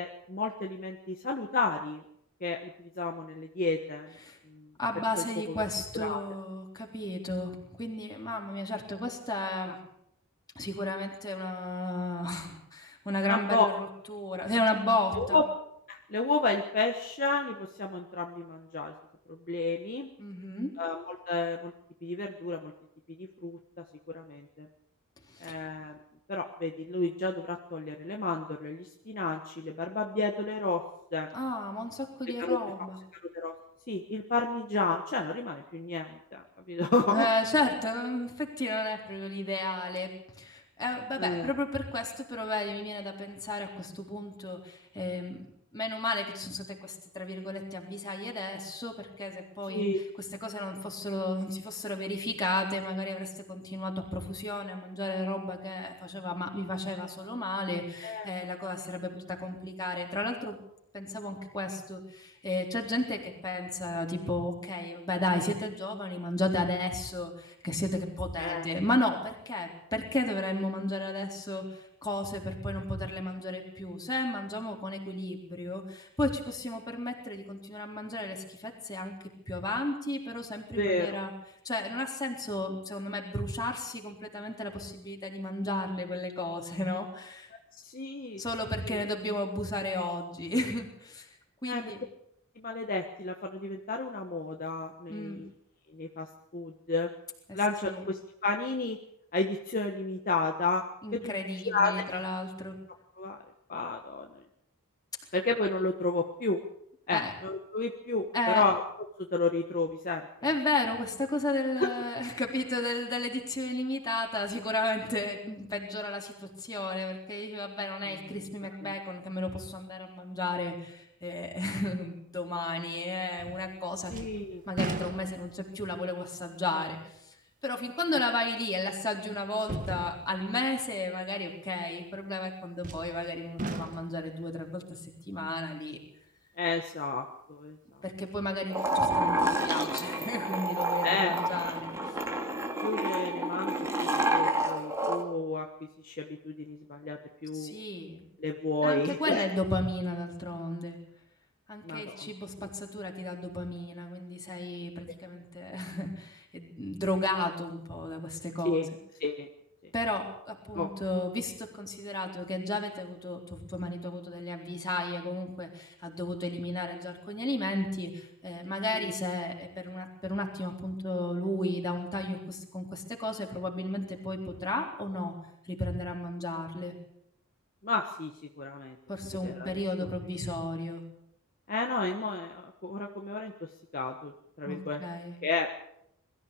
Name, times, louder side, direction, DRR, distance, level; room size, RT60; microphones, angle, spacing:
voice 1, 0.0-2.0 2.4-4.1 4.5-4.7 5.2-5.6 6.0-6.2 9.7-9.8 13.2-13.6 15.2-15.4 15.9-18.9 19.3-20.1 20.8-21.7 22.0-22.7 23.2-23.6 24.1-24.7 25.4-26.0 26.3-30.8 31.1-31.3 32.4-32.6 33.3-33.5 33.9-37.3 41.2-41.5 49.7-50.0 58.0-58.3 68.4-68.6 80.7-81.2 87.8-89.0 91.7-91.9 92.6-95.5 95.9-96.3 96.5-97.1 97.5-99.0 99.3-100.8 101.1-101.4 101.6-102.1 103.2-103.4 103.7-104.3 105.3-106.6 107.1-108.8 109.2-110.2 111.8-111.9 118.1-118.2 118.8-118.9 124.1-124.6 136.6-137.8 141.0-141.4 142.8-145.7 146.0-147.8 148.4-149.4 151.8-152.3 152.6-152.7 158.6-158.9 159.2-159.5 160.7-160.9 169.0-169.1 177.8-178.3 178.6-179.0 179.4-179.8 181.7-183.5 183.9-184.3 184.6-185.0 185.4-185.7, left 3 dB, 40° left, 3 dB, 1.4 m, -31 dB
voice 2, 4.8-9.8 10.6-15.4 20.2-20.7 25.3-25.5 31.3-33.0 37.1-40.1 40.4-45.5 45.7-49.8 50.4-60.6 60.9-79.2 79.5-81.3 81.6-87.5 88.4-91.3 91.6-92.0 95.1-95.4 97.5-98.0 101.0-102.8 107.1-107.3 108.3-108.6 110.4-124.1 124.7-127.0 127.6-136.0 138.0-141.9 147.5-148.2 148.8-151.0 151.7-158.8 159.9-175.3 175.6-176.9 179.1-181.0 184.7-185.4, left 2 dB, 20° left, 1 dB, 3.9 m, -33 dB
sound 1, 123.4-123.8 124.1-125.7 126.3-126.4 128.2-128.3 129.6-130.5 132.8-133.3 133.6-134.3 137.3-137.4 138.8-139.7 140.1-140.2, right 2 dB, 40° right, 1.3 m, -37 dB
sound 2, 138.7-145.2, right 1 dB, 15° right, 2.2 m, -29 dB
22.0 x 14.5 x 8.7 m, 0.76 s
head